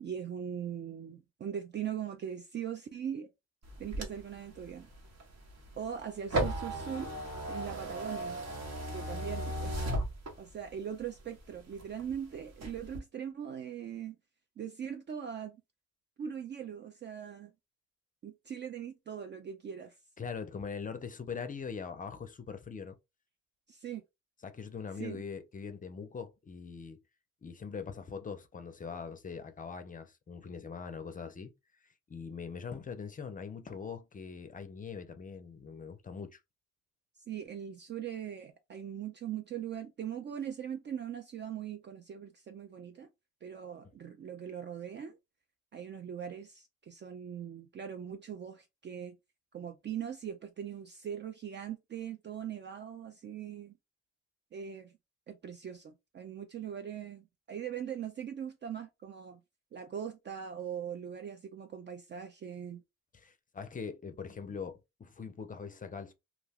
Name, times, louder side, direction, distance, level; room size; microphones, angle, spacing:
voice 1, 0.0-3.3 3.8-4.9 5.8-7.1 7.5-8.4 8.9-9.8 10.4-14.2 14.6-15.6 16.2-17.5 18.2-20.0 23.7-24.0 25.0-25.2 37.3-43.1 43.4-45.2 45.7-49.2 49.5-53.7 54.5-54.9 55.3-59.4 59.7-62.8, right 8 dB, 40° right, 0.4 m, -41 dB
sound 1, 3.6-10.7 11.2-12.2 12.5-13.0, right 1 dB, 60° right, 1.1 m, -36 dB
voice 2, 20.2-23.0 24.4-27.0 27.4-31.5 32.1-36.4 63.1-66.1, left 5 dB, 25° left, 0.5 m, -42 dB
2.4 x 2.2 x 3.4 m
cardioid pair, 90°, 30 cm